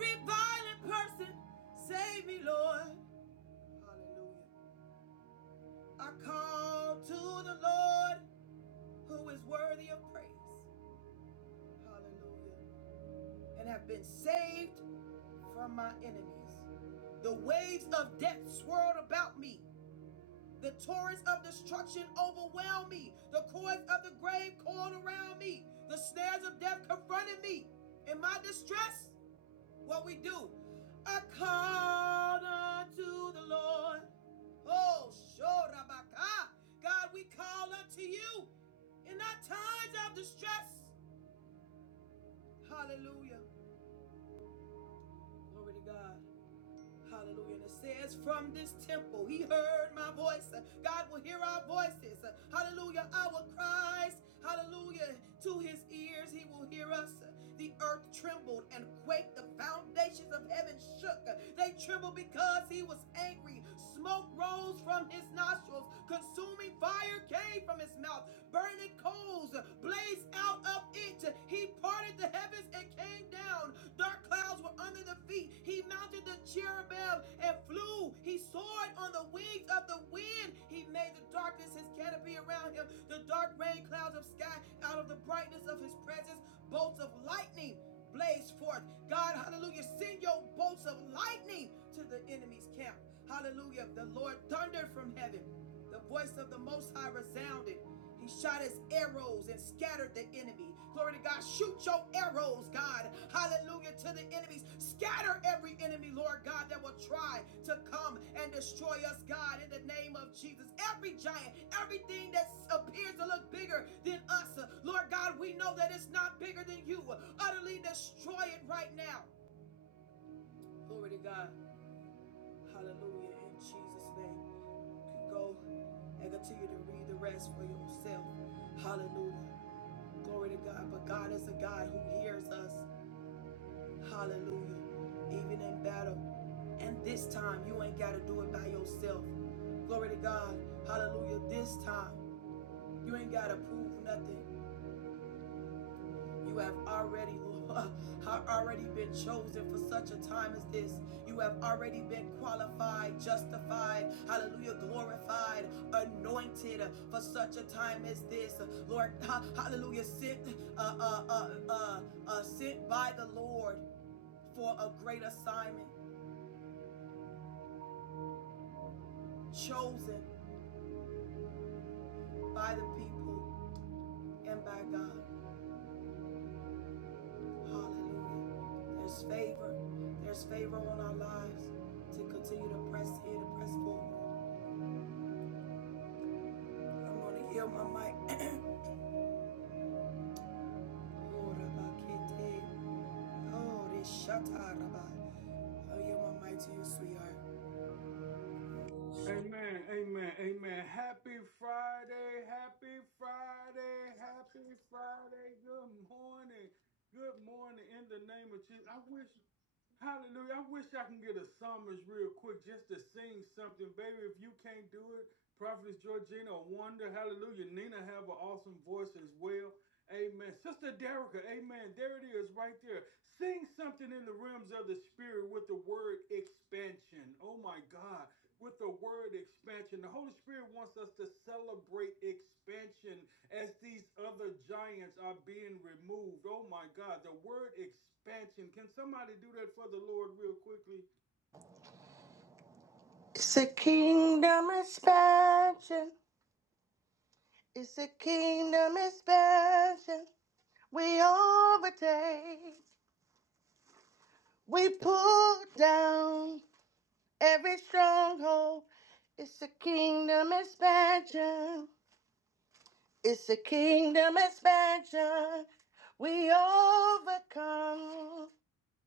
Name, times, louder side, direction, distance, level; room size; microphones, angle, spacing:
voice 1, 0.0-199.4, right 12 dB, 65° right, 0.7 m, -41 dB
voice 2, 199.2-206.7 207.1-209.3 210.0-215.2 215.6-219.8 220.1-228.3 228.6-241.0, right 5 dB, 35° right, 0.9 m, -46 dB
voice 3, 243.3-246.1 247.8-250.2 250.9-252.7 254.7-256.6 257.4-258.8 259.4-259.5 259.8-261.9 263.2-265.6 266.0-268.5, right 5 dB, 10° right, 0.4 m, -29 dB
8.7 x 3.9 x 4.4 m
cardioid pair, 170°, 32 cm